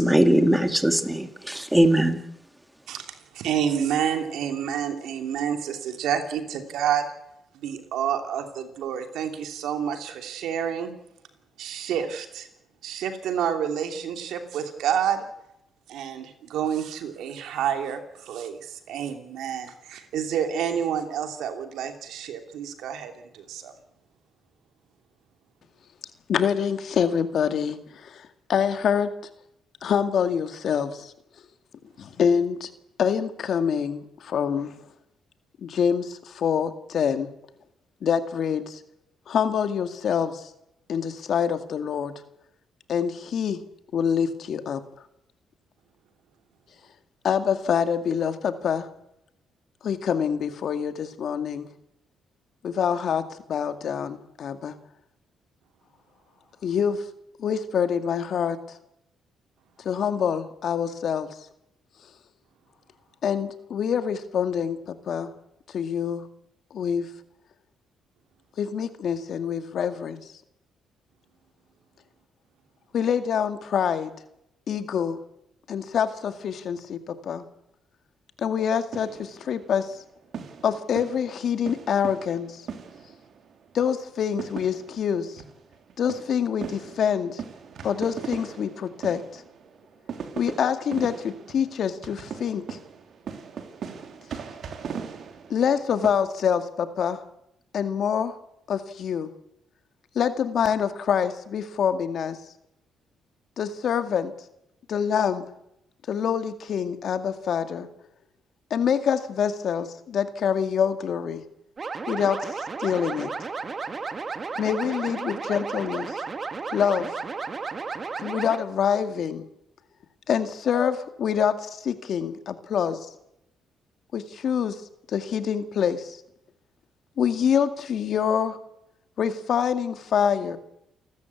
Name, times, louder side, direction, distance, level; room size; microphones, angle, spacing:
voice 1, 0.0-2.2, right 1 dB, 5° right, 2.4 m, -20 dB
voice 2, 2.9-7.1 7.5-10.9 11.6-12.5 12.8-15.2 15.9-23.7, right 8 dB, 80° right, 3.0 m, -29 dB
voice 3, 26.3-29.1 29.8-31.1 32.0-32.7 33.0-34.7 35.6-37.3 38.0-38.8 39.3-40.5 40.9-42.1 42.9-43.6 43.9-44.8 47.2-48.9 49.8-51.7 52.6-54.8 56.6-57.1 57.4-58.8 59.8-61.4 63.2-65.3 65.7-66.3 66.7-67.1 68.6-70.3 72.9-74.1 74.7-75.2 75.7-77.4 78.4-80.0 80.6-82.7 83.7-85.4 86.0-87.4 87.8-89.4 90.4-92.8 95.5-97.2 97.7-98.4 98.7-99.3 100.1-102.4 103.6-104.3 104.9-105.4 106.1-107.9 108.7-111.4 112.1-113.3 114.6-116.2 116.7-117.2 118.2-119.5 120.3-123.1 124.1-124.8 125.1-126.2 127.2-128.6 129.2-130.6, left 7 dB, 60° left, 2.2 m, -26 dB
sound 1, 78.9-80.0 80.3-83.4 83.8-83.9 84.3-96.1, right 6 dB, 60° right, 3.4 m, -39 dB
sound 2, 111.8-118.6, right 4 dB, 40° right, 2.0 m, -33 dB
29.0 x 13.0 x 8.5 m
cardioid pair, 90°, 0 cm